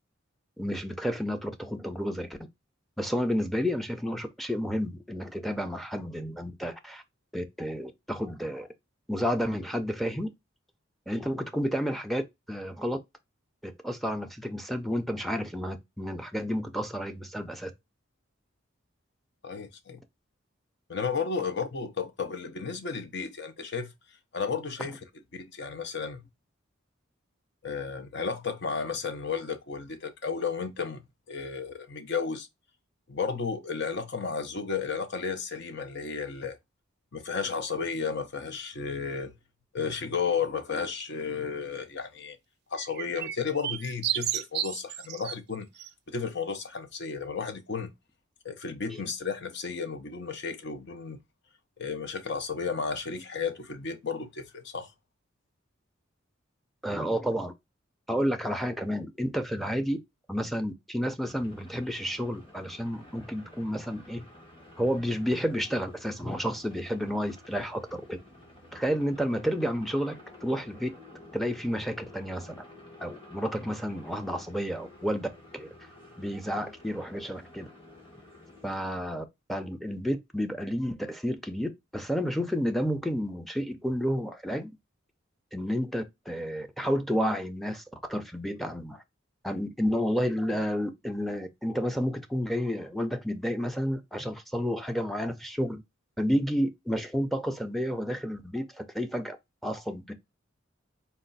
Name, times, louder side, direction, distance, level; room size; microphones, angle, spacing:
voice 1, 0.6-2.3 3.0-7.0 7.3-8.7 9.1-10.3 11.1-12.2 12.5-13.0 13.6-17.7 24.8-24.9 48.9-49.0 56.8-57.5 58.1-60.0 60.3-64.2 64.8-68.2 68.7-70.9 71.3-72.6 73.0-75.7 76.2-77.7 78.6-84.7 85.5-89.0 89.4-95.8 96.2-99.4 99.6-100.1, equal, ahead, 0.5 m, -31 dB
voice 2, 19.4-20.0 20.9-23.9 24.3-25.0 25.3-26.3 27.6-32.5 33.1-36.6 37.1-39.3 39.7-42.4 42.7-45.7 46.1-47.9 48.4-51.2 51.8-54.9, left 5 dB, 60° left, 0.7 m, -33 dB
sound 1, 42.8-45.3 45.8-45.9, right 11 dB, 55° right, 0.4 m, -32 dB
sound 2, 61.3-78.8, left 1 dB, 25° left, 1.5 m, -52 dB
4.2 x 2.4 x 3.9 m
head